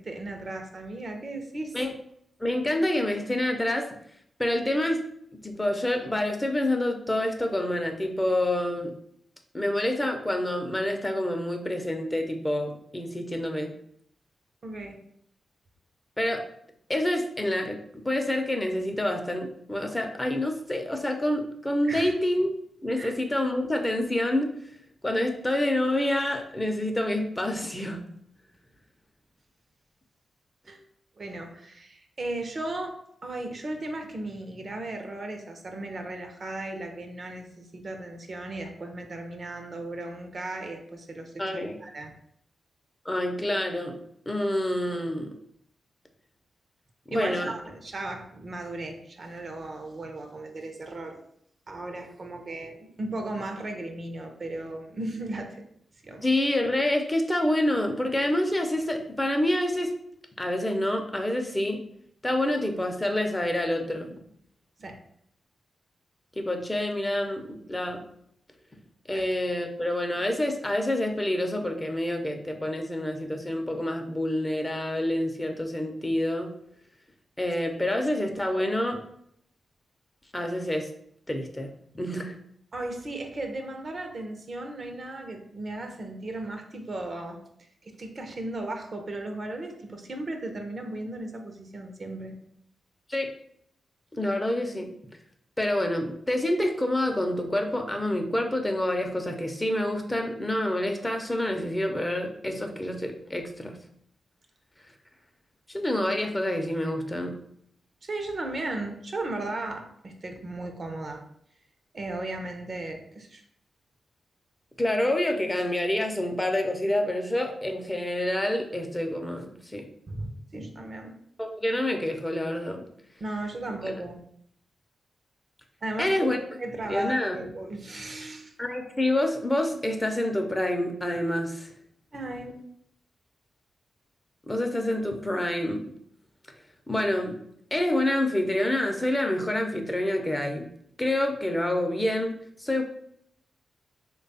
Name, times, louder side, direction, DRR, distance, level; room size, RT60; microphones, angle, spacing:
voice 1, 0.0-1.8 14.6-15.0 21.8-22.1 23.0-23.1 30.6-30.8 31.2-41.4 41.8-42.2 47.1-51.2 51.7-55.6 56.0-56.3 64.8-65.0 69.1-69.3 82.7-87.4 87.8-92.4 108.0-111.2 111.9-113.4 120.1-121.1 123.2-124.2 125.8-128.5 132.1-132.6, right 2 dB, 55° right, 4 dB, 0.6 m, -36 dB
voice 2, 2.4-3.9 4.4-5.0 5.4-8.9 9.5-13.7 16.2-16.5 16.9-22.5 22.8-24.5 25.0-28.1 41.4-41.8 43.0-44.0 44.3-45.3 47.1-47.5 56.2-59.9 60.4-61.8 62.2-64.1 66.4-68.0 69.1-76.5 77.4-79.0 80.3-80.9 81.3-81.7 81.9-82.4 93.1-93.3 94.1-94.9 95.6-103.8 105.7-107.4 114.8-119.9 121.4-122.9 123.9-124.0 126.0-126.4 126.9-127.4 128.6-131.7 134.5-135.9 136.9-137.4 137.7-140.7 141.0-142.8, left 1 dB, 20° left, 4 dB, 0.6 m, -27 dB
3.2 x 2.3 x 4.0 m, 0.69 s
supercardioid pair, 45°, 0 cm